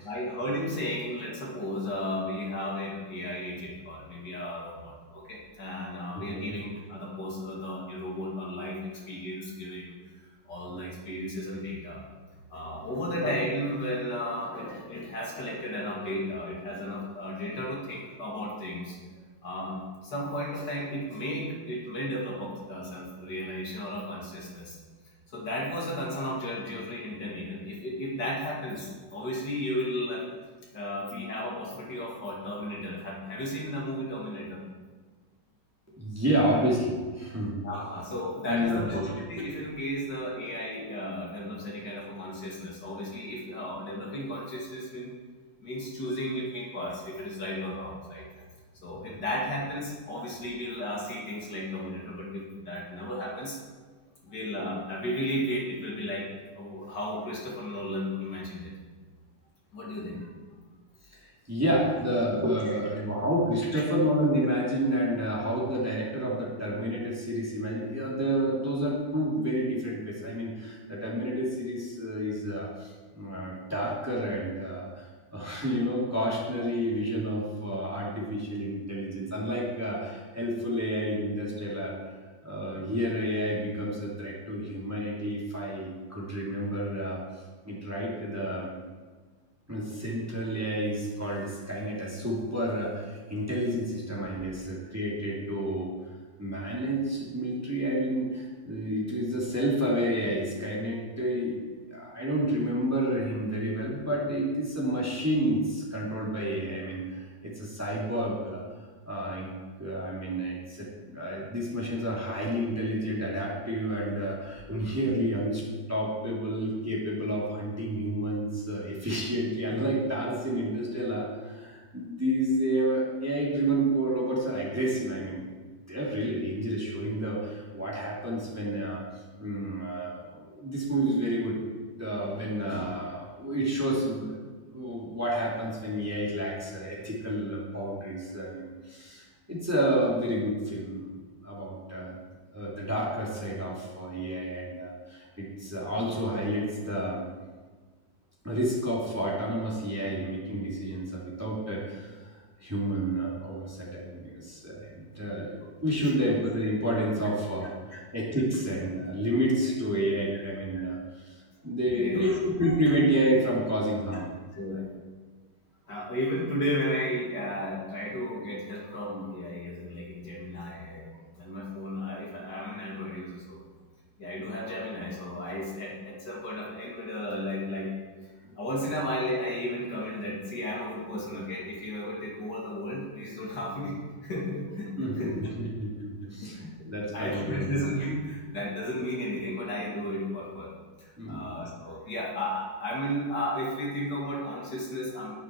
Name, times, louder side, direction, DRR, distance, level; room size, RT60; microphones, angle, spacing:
voice 1, 0.0-9.9 10.5-12.0 12.5-19.0 19.4-24.8 25.3-30.3 30.7-34.6 36.5-36.6 37.6-45.1 45.6-48.4 48.8-53.6 54.2-56.3 56.6-58.7 59.7-60.3 63.7-63.8 157.9-158.0 160.3-160.4 161.9-162.4 164.5-164.8 165.9-173.6 174.2-177.9 178.2-185.5 186.2-186.5 186.8-186.9 187.1-195.3, left 1 dB, 65° left, -2 dB, 2.8 m, -34 dB
voice 2, 6.1-6.5 36.0-37.6 38.4-39.0 60.1-60.2 61.1-82.1 82.4-87.2 87.7-88.7 89.7-95.9 96.4-101.6 101.9-108.6 109.1-109.5 109.8-115.6 115.9-129.0 129.4-134.3 134.7-141.1 141.4-142.2 142.5-147.3 148.4-152.3 152.6-161.4 161.6-164.3 164.7-164.9 185.0-187.8 191.2-191.5, right 1 dB, 10° right, -5 dB, 2.7 m, -30 dB
11.0 x 10.5 x 4.6 m, 1.4 s
omnidirectional pair, 2.0 m